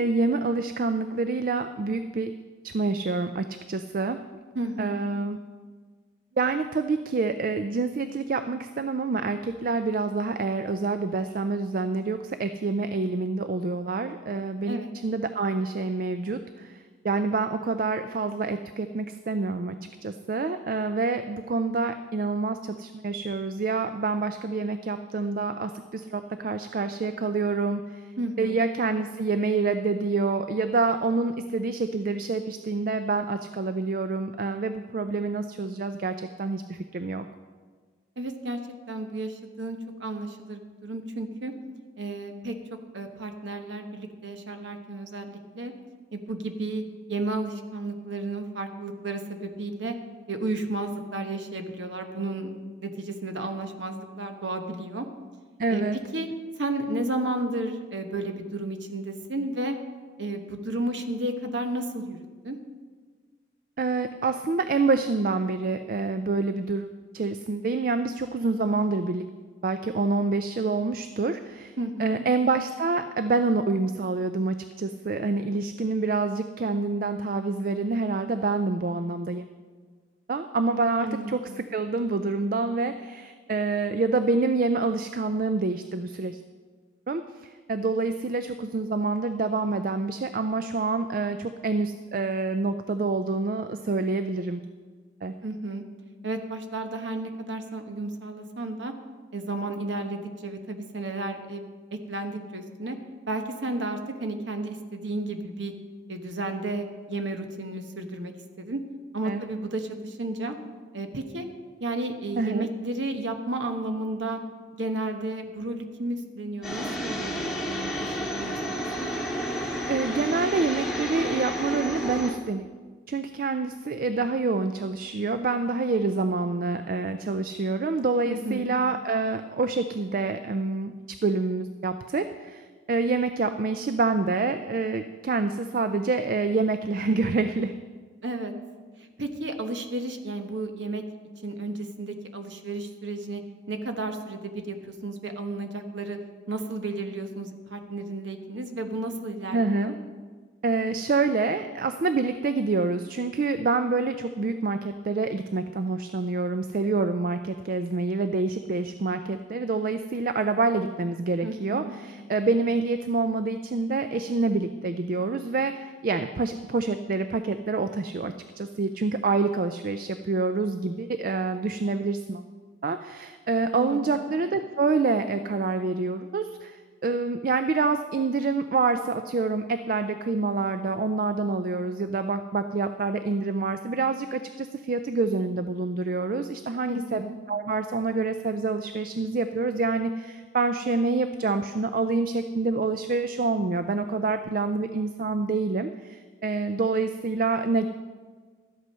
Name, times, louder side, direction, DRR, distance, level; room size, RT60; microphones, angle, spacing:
voice 1, 0.0-2.3 2.6-4.2 4.8-5.4 6.4-19.8 20.0-28.1 28.4-37.3 55.6-56.0 63.8-66.9 67.1-69.2 69.6-79.5 80.3-86.4 87.1-94.6 95.2-95.3 109.2-109.5 112.4-112.7 119.9-122.7 123.1-130.9 131.2-137.7 149.5-149.9 150.6-172.4 172.8-187.2 187.5-197.8, right 3 dB, 45° right, 10 dB, 0.4 m, -27 dB
voice 2, 4.5-5.1 14.7-14.9 28.2-28.6 38.2-38.6 38.9-41.5 42.0-42.5 42.9-45.7 46.1-46.8 47.1-49.9 50.3-52.5 52.8-55.0 55.7-55.8 56.1-56.3 56.6-59.8 60.2-62.6 71.8-72.2 81.0-81.6 95.4-95.8 96.2-98.9 99.3-101.6 102.1-103.0 103.3-105.7 106.1-108.3 108.6-108.8 109.1-110.5 110.9-111.5 111.8-114.4 114.7-119.1 128.2-128.7 138.2-138.5 139.2-141.0 141.4-143.4 143.7-146.2 146.5-149.9 161.4-161.9 173.7-174.2 186.9-187.4, right 2 dB, 75° right, 6 dB, 1.1 m, -32 dB
sound 1, 116.6-122.3, equal, ahead, 2.5 m, -31 dB
12.5 x 8.2 x 5.5 m, 1.5 s
head